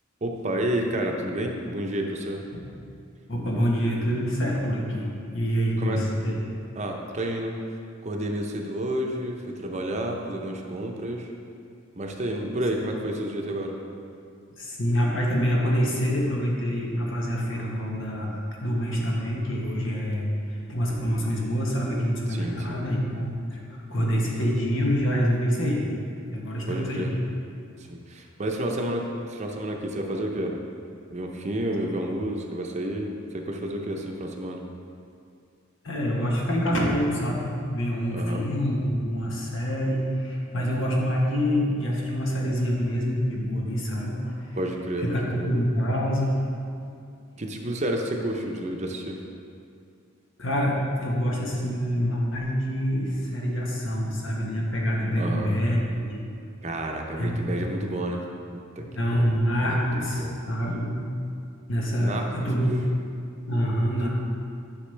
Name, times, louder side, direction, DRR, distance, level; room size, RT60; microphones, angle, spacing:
voice 1, 0.2-2.4 5.8-6.0 6.8-7.6 8.0-11.3 12.0-13.8 22.3-22.8 26.7-27.2 27.8-30.6 31.1-34.6 38.1-38.4 44.6-45.5 47.4-49.2 55.2-55.5 56.6-58.2 58.5-58.8 59.1-60.3 62.0-62.6 64.0-64.1, right 1 dB, 35° right, 2 dB, 0.7 m, -30 dB
voice 2, 3.3-5.1 5.3-6.4 14.6-20.3 20.7-23.6 23.9-25.9 26.3-27.1 35.8-44.5 45.0-46.4 50.4-56.3 57.2-57.7 58.8-61.0 61.7-62.7 63.5-64.1, equal, 75° left, -2 dB, 1.4 m, -26 dB
10.0 x 5.9 x 3.3 m, 2.4 s
head